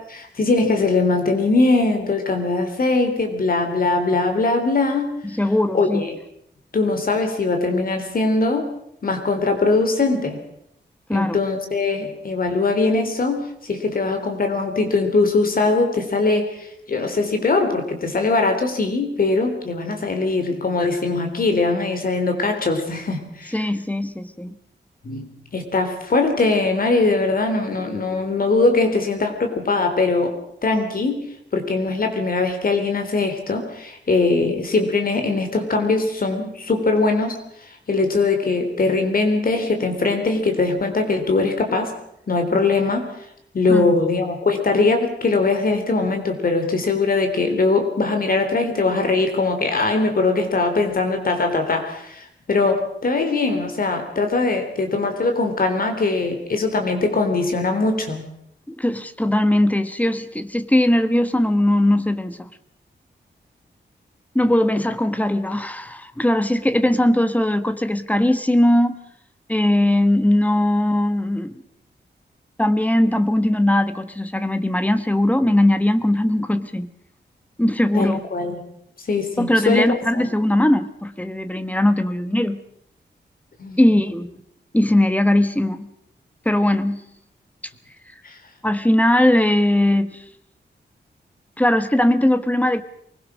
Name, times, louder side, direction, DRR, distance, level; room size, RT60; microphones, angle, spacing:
voice 1, 0.0-5.1 5.7-6.1 6.7-8.7 9.0-10.4 11.1-23.6 25.0-30.3 30.6-31.2 31.5-37.4 37.9-41.9 42.3-43.1 43.5-58.3 77.9-78.6 79.1-79.8 80.1-80.2 83.6-83.8 88.2-88.3, left 3 dB, 50° left, 5 dB, 3.6 m, -21 dB
voice 2, 5.2-6.0 11.1-11.4 23.5-24.5 43.7-43.9 58.8-62.5 64.3-69.0 69.5-71.5 72.6-76.9 77.6-78.2 79.4-82.6 83.8-84.3 84.7-85.9 86.4-87.0 88.6-90.2 91.6-92.8, left 1 dB, 10° left, 9 dB, 1.2 m, -19 dB
24.0 x 20.5 x 6.4 m, 0.74 s
wide cardioid pair, 145°, 19 cm